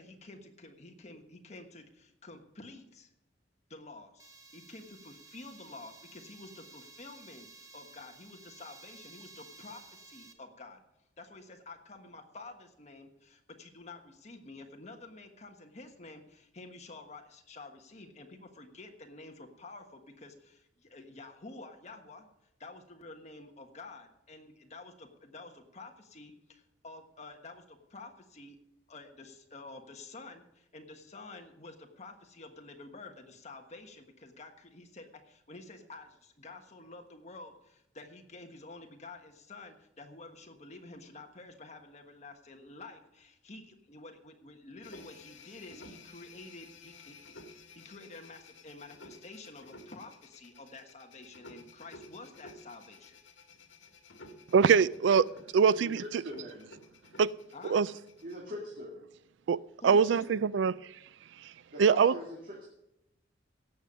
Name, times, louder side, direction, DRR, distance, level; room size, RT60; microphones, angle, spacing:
voice 1, 0.0-3.1 3.7-10.8 11.2-22.3 22.6-28.6 28.9-53.2 57.5-57.8 59.8-60.4, left 3 dB, 40° left, 4 dB, 1.4 m, -50 dB
sound 1, 4.2-10.3, right 3 dB, 20° right, 1.1 m, -54 dB
sound 2, 44.8-58.4, left 2 dB, 85° left, 1.7 m, -53 dB
voice 2, 54.5-55.3 55.5-56.2 57.2-57.3 57.6-57.9 59.5-60.8 61.4-61.5 61.8-62.1, right 6 dB, 75° right, 20 dB, 0.4 m, -24 dB
voice 3, 55.7-56.8 58.2-58.9 61.7-62.7, equal, 50° right, -2 dB, 2.3 m, -42 dB
17.0 x 7.1 x 5.2 m, 0.83 s
head